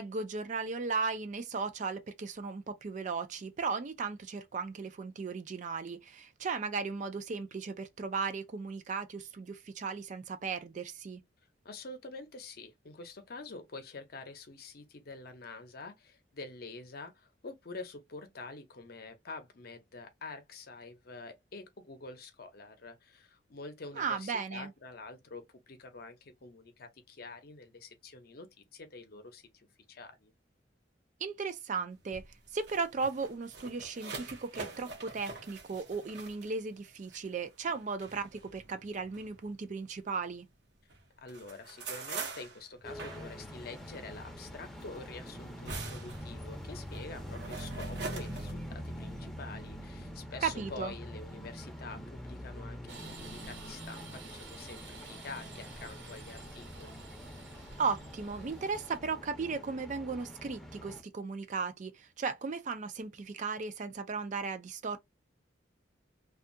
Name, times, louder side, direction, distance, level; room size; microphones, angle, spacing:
voice 1, 0.0-11.2 24.0-24.7 31.2-32.2 32.5-40.5 50.4-50.9 57.8-65.0, right 4 dB, 45° right, 0.4 m, -36 dB
voice 2, 11.6-30.3 41.2-57.0, left 3 dB, 55° left, 0.7 m, -47 dB
sound 1, 32.0-40.5 40.9-48.5, right 3 dB, 65° right, 0.8 m, -45 dB
sound 2, 42.8-61.0, equal, ahead, 0.6 m, -44 dB
sound 3, 52.9-59.0, right 4 dB, 85° right, 1.0 m, -51 dB
2.6 x 2.3 x 2.5 m
head